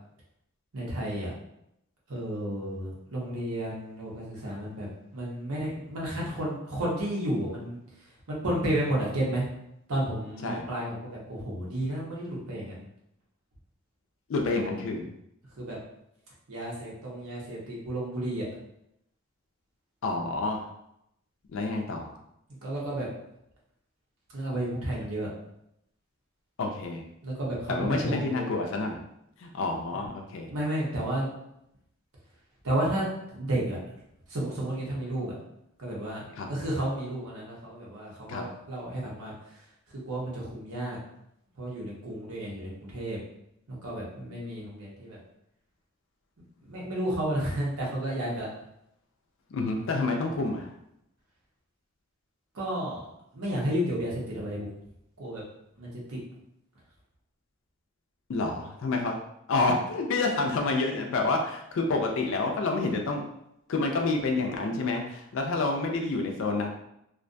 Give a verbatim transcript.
ในไทยอ่ะเออโรงเรียนระบบการศึกษามันแบบมันไม่ได้มันคัดคนคนที่อยู่มันมันปนเปไปหมดอะเก็ตไหมตอนผมมปลายผมก็แบบโอ้โหดีนะไม่ได้หลุดไปอย่างนั้นหลุดไปอย่างนั้นคือคือแบบยาเสพตรงยาเสพติดบุหรี่บุหรี่อ่ะอ๋อแล้วยังไงต่อก็แล้วก็แบบเรื่องอบายมุขไทยมันเยอะโอเคแล้วก็แบบแต่ไม่ใช่เรื่องที่น่ากลัวซะหน่อยอ๋อโอเคไม่ไม่แต่ว่า แต่ว่าถ้าเด็กอ่ะสมมติสมมติถ้ามีลูกอ่ะก็แบบว่าก็คือเขามีลูกนะแล้วเขาแบบว่าเขาก็เล่าให้ฟังว่าคือกลัวมันจะคุมยากเพราะอยู่ในกรุงด้วยอยู่ในกรุงเทพแล้วก็แบบไม่มีโรงเรียนที่แบบไม่ไม่รู้เขานะแต่เขาก็ย้ายไปอืมแต่ทำไมต้องคุมอ่ะก็ไม่อยากให้ยุ่งเกี่ยวกับยาเสพติดอะไรกลัวแบบมันจะติดหรอทำไมครับอ๋อพี่จะถามทำไมเยอะเนี่ยแบบว่าคือปกติแล้วเราไม่เห็นจะต้องคือมันก็มีเป็นอย่างนั้นใช่ไหมแล้วถ้าเราไม่ได้อยู่ในโซนนั้น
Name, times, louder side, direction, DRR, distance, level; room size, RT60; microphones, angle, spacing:
voice 1, 0.7-1.3 2.1-4.9 5.1-7.8 8.3-9.5 9.9-12.8 15.6-15.8 16.5-18.5 22.5-23.1 24.3-25.3 27.2-28.5 30.5-31.3 32.6-33.8 34.3-35.3 35.8-36.2 36.5-39.3 39.9-41.0 41.6-43.2 43.7-45.2 46.6-48.5 52.5-53.1 53.3-54.7 55.2-55.4 55.8-56.2, right 1 dB, 90° right, -4 dB, 0.9 m, -32 dB
voice 2, 14.3-15.1 20.0-20.7 21.5-22.2 26.6-27.1 27.7-29.0 29.4-30.5 36.3-36.5 38.3-38.4 49.5-50.7 58.3-59.1 59.5-63.2 63.7-66.7, left 3 dB, 60° left, 1 dB, 0.4 m, -28 dB
2.5 x 2.2 x 2.5 m, 0.78 s
head